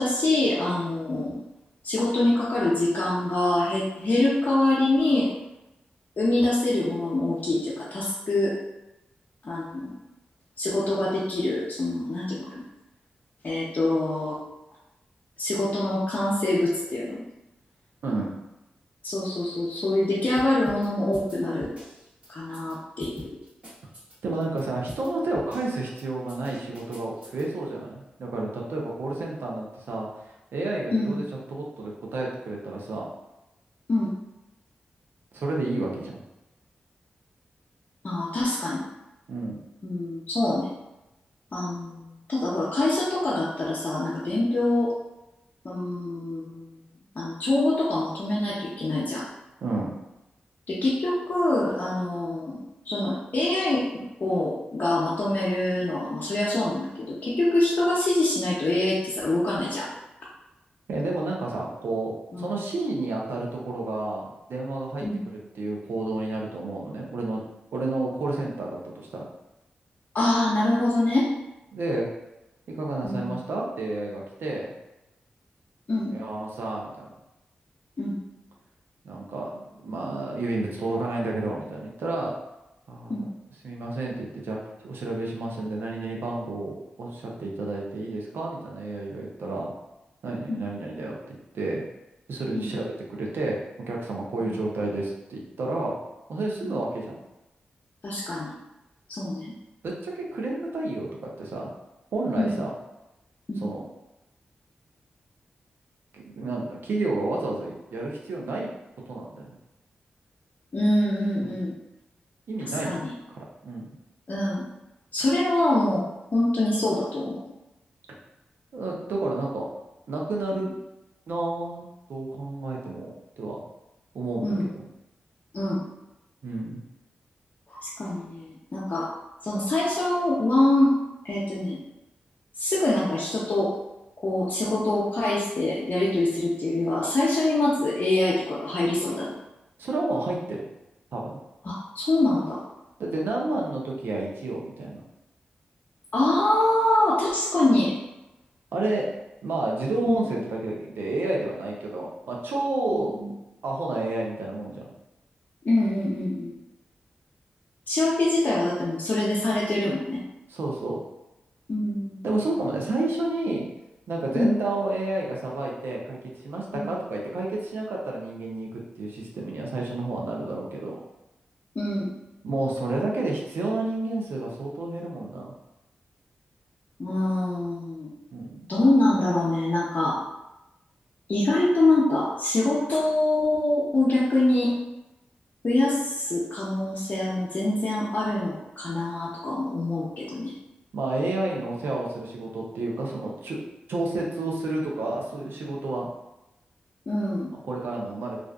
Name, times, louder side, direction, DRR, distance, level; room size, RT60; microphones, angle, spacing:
voice 1, 0.0-1.4 1.8-5.3 6.2-8.5 9.4-9.9 10.6-12.6 13.4-14.4 15.4-17.2 19.0-21.7 22.3-23.2 30.9-31.2 33.9-34.1 38.0-38.8 39.8-40.7 41.5-42.0 42.3-44.9 45.6-46.8 47.2-49.3 50.7-53.9 54.2-59.9 62.3-62.5 65.0-65.2 70.1-71.3 73.0-73.4 75.9-76.1 78.0-78.1 83.1-83.2 90.5-90.6 92.6-92.7 96.6-96.8 98.0-98.5 99.1-99.5 102.4-102.6 103.5-103.7 110.7-111.7 112.6-113.1 114.3-114.6 115.1-117.4 120.5-120.6 124.4-124.7 125.5-125.8 127.7-129.1 129.4-130.9 131.2-131.8 132.6-133.7 134.2-139.3 141.6-142.6 146.1-147.9 150.1-150.3 153.1-153.3 155.6-156.6 157.9-160.2 161.7-162.2 164.3-164.6 166.7-166.9 171.8-172.1 177.0-178.1 178.7-180.2 181.3-184.7 185.6-190.5 197.1-197.5, left 2 dB, 50° left, -7 dB, 0.6 m, -25 dB
sound 1, 20.3-20.9 21.1-22.7 23.0-24.6 24.9-25.1 25.3-26.0 26.3-27.4, equal, 40° right, 1.2 m, -43 dB
voice 2, 24.2-30.1 30.5-31.2 31.5-33.1 35.3-36.2 39.3-39.6 49.6-49.9 60.9-65.0 65.5-67.4 67.7-69.3 71.7-72.1 72.7-74.7 76.1-77.1 79.0-82.3 82.9-83.3 83.6-84.6 84.8-89.7 90.2-91.2 91.5-91.8 92.3-92.8 93.1-93.6 93.9-96.0 96.3-97.2 99.8-101.1 101.4-101.7 102.1-102.7 103.6-103.8 106.4-108.7 109.1-109.5 111.5-111.6 112.5-112.9 113.3-113.9 118.7-119.7 120.1-120.7 121.3-121.8 122.1-123.1 123.4-123.6 124.1-124.6 126.4-126.8 139.8-140.4 141.1-141.4 143.0-145.0 148.7-149.1 149.4-153.3 153.6-154.9 160.5-161.0 162.2-163.7 164.1-166.2 166.4-168.7 169.0-170.9 172.4-175.5 178.3-178.7 190.9-193.6 193.9-196.1 197.6-198.4, right 2 dB, 80° right, -2 dB, 0.5 m, -30 dB
2.4 x 2.3 x 2.3 m, 0.97 s
cardioid pair, 45°, 4 cm